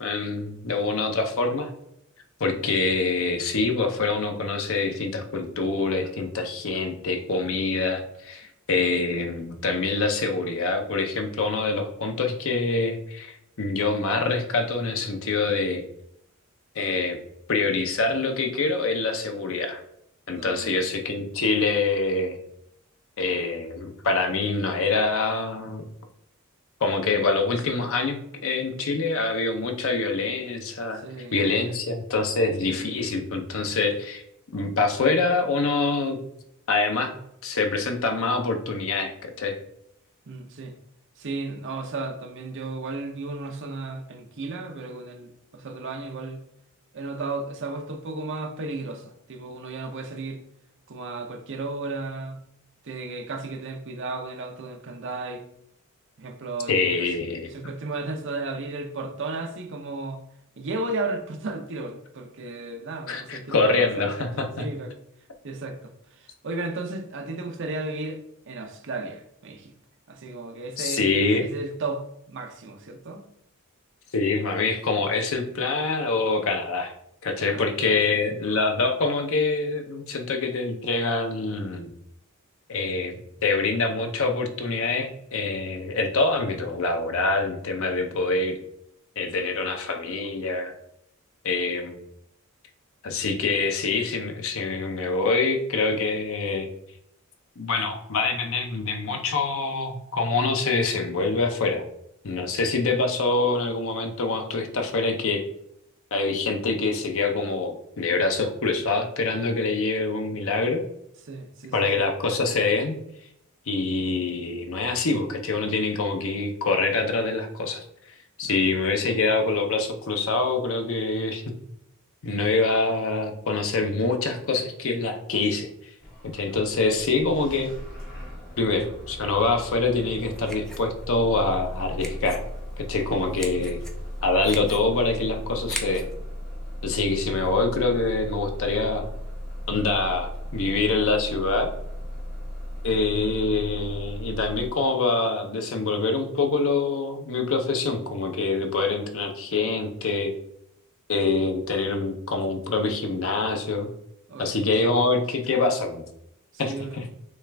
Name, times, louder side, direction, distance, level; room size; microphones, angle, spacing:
voice 1, 0.0-1.7 2.4-15.8 16.7-17.2 17.5-19.8 20.3-22.4 23.2-25.8 26.8-31.0 31.3-34.2 34.5-36.2 36.7-37.1 37.4-39.6 56.7-57.5 63.1-64.7 70.8-71.5 74.1-76.9 77.2-81.9 82.7-88.6 89.2-90.7 91.4-92.0 93.0-96.7 97.6-101.8 102.2-105.4 106.1-110.8 111.7-112.9 113.7-121.5 122.2-125.7 126.3-127.7 128.6-132.4 132.8-133.8 134.2-136.1 136.8-139.1 139.7-141.7 142.8-150.3 151.1-153.9 154.4-156.0 156.6-157.0, left 3 dB, 65° left, 0.7 m, -25 dB
voice 2, 20.4-20.7 31.0-31.4 31.6-31.8 40.3-40.8 41.2-46.4 46.9-50.4 50.9-52.4 52.8-55.5 56.2-57.1 57.4-60.2 60.6-65.0 65.4-69.7 70.1-71.0 71.4-73.2 77.4-78.2 111.3-112.0 118.4-118.6 133.5-133.7 137.2-137.4 154.3-154.5 154.8-154.9 156.5-157.0, right 3 dB, 60° right, 0.7 m, -34 dB
Bus / Engine starting, 126.0-144.7, equal, 45° left, 1.7 m, -36 dB
sound 1, 129.8-136.1, equal, ahead, 0.5 m, -42 dB
6.4 x 2.5 x 3.3 m
head